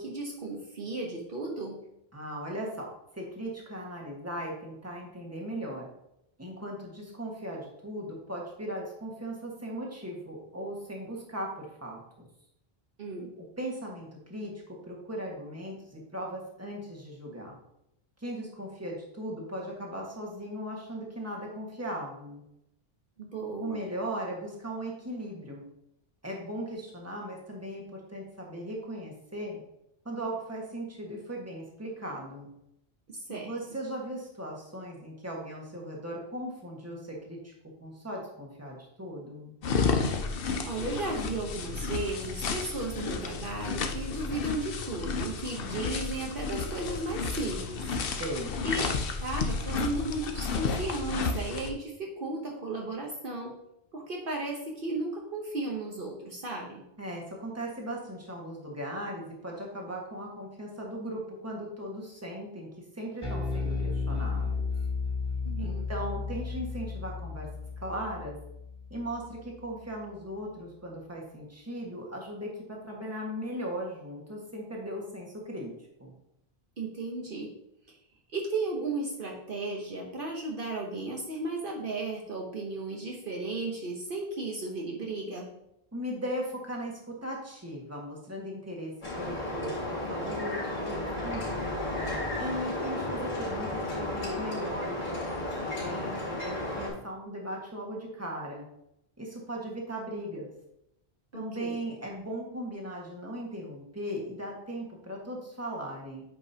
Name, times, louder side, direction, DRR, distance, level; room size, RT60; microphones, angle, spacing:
voice 1, 0.0-1.8 13.0-13.3 23.2-23.9 33.1-33.5 40.6-47.9 48.6-48.8 49.2-53.5 53.9-56.8 65.4-65.9 76.8-77.5 77.9-78.0 78.3-85.5 92.6-92.7 101.3-101.8, right 2 dB, 60° right, -1 dB, 1.2 m, -35 dB
voice 2, 2.1-2.9 3.1-5.9 6.4-12.0 13.6-17.6 18.2-22.4 23.6-25.6 26.2-29.6 30.0-32.5 33.3-37.5 37.8-39.5 48.0-48.6 57.0-64.7 65.6-67.5 67.8-68.4 68.9-75.7 76.0-76.1 85.9-91.7 92.4-98.6 99.2-100.5 101.3-106.2, equal, 15° right, -2 dB, 1.5 m, -38 dB
sound 1, 39.6-51.7, left 4 dB, 65° left, 0.9 m, -32 dB
Bass guitar, 63.2-69.7, left 4 dB, 5° left, 1.9 m, -33 dB
sound 2, 89.0-96.9, left 1 dB, 50° left, 3.1 m, -33 dB
8.9 x 5.3 x 2.8 m, 0.81 s
omnidirectional pair, 1.1 m